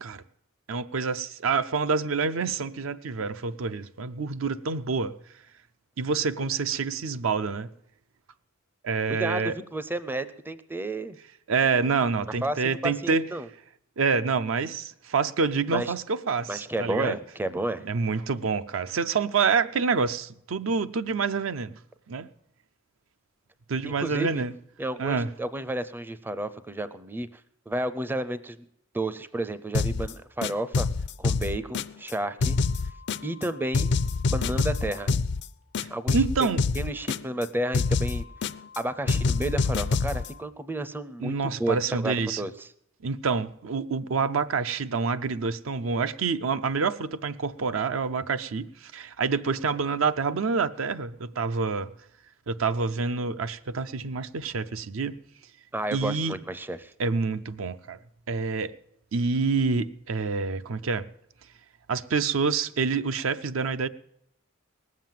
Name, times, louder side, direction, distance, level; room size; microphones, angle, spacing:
voice 1, 0.7-5.1 6.0-7.7 8.8-9.5 11.5-13.2 14.0-17.2 17.9-21.7 22.1-22.3 23.7-24.5 25.0-25.3 35.8-35.9 36.1-36.6 41.2-42.4 43.0-51.9 52.5-55.2 55.9-56.3 57.0-58.0 58.3-58.7 59.1-61.0 61.9-63.9, right 5 dB, 70° right, 0.5 m, -27 dB
voice 2, 9.2-11.2 12.4-13.5 15.7-15.9 16.5-17.9 23.8-24.4 24.8-27.4 27.7-28.7 28.9-30.9 31.2-32.6 33.2-33.9 34.3-35.2 35.9-36.2 36.7-38.2 38.8-42.7 55.7-56.9, right 1 dB, 10° right, 0.4 m, -31 dB
sound 1, 29.7-30.1 30.4-32.1 32.4-33.4 33.7-35.4 35.7-37.4 37.7-38.8 39.1-40.3, left 4 dB, 55° left, 0.4 m, -26 dB
18.5 x 7.5 x 7.5 m
head